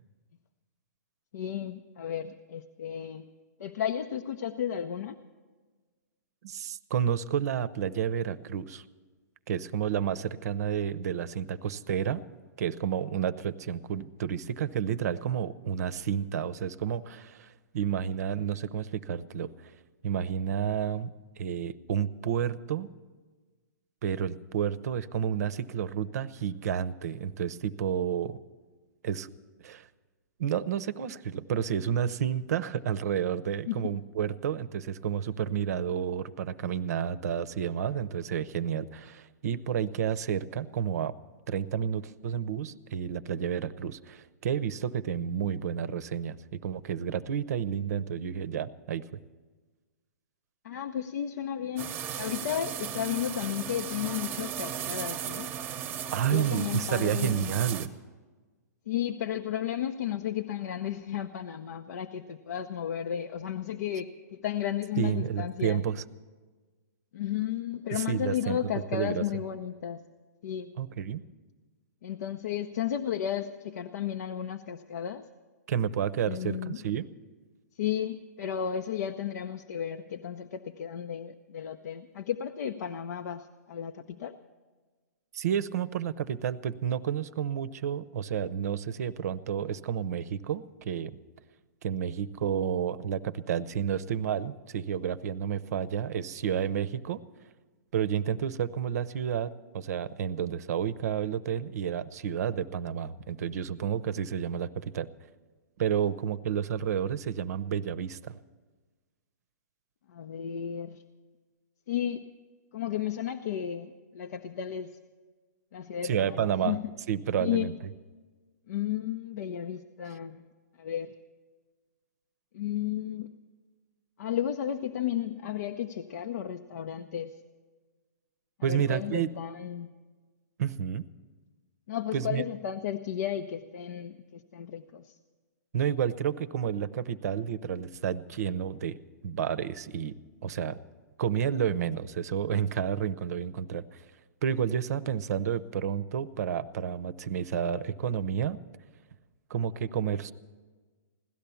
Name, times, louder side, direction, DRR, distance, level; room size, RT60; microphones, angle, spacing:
voice 1, 1.3-3.3 3.6-5.2 33.7-33.8 50.6-51.9 52.2-55.5 56.2-57.5 58.9-65.8 67.1-70.0 70.4-70.7 72.0-75.2 76.2-76.8 77.7-84.4 110.1-111.0 111.9-112.2 112.7-115.0 115.7-116.8 117.4-117.7 118.7-120.4 120.8-121.1 122.5-123.3 124.2-127.3 128.6-129.9 131.9-135.2, left 10 dB, 65° left, 7 dB, 0.7 m, -33 dB
voice 2, 6.4-8.8 9.5-12.2 12.6-19.7 20.0-22.9 24.0-28.4 29.0-29.3 29.6-29.9 30.4-41.1 41.5-49.0 56.1-57.9 65.0-66.0 67.9-68.6 68.9-69.2 70.8-71.2 75.7-77.1 85.3-91.2 91.8-97.2 97.9-105.1 105.8-108.4 116.0-116.8 117.1-117.7 128.6-129.3 130.6-131.0 132.1-132.4 135.7-139.0 139.2-140.2 140.4-140.8 141.2-144.0 144.4-148.6 149.5-150.3, right 9 dB, 65° right, 14 dB, 0.6 m, -30 dB
sound 1, 51.8-57.9, right 9 dB, 25° right, 0.9 m, -36 dB
17.0 x 12.0 x 7.0 m, 1.4 s
hypercardioid pair, 140°, 9 cm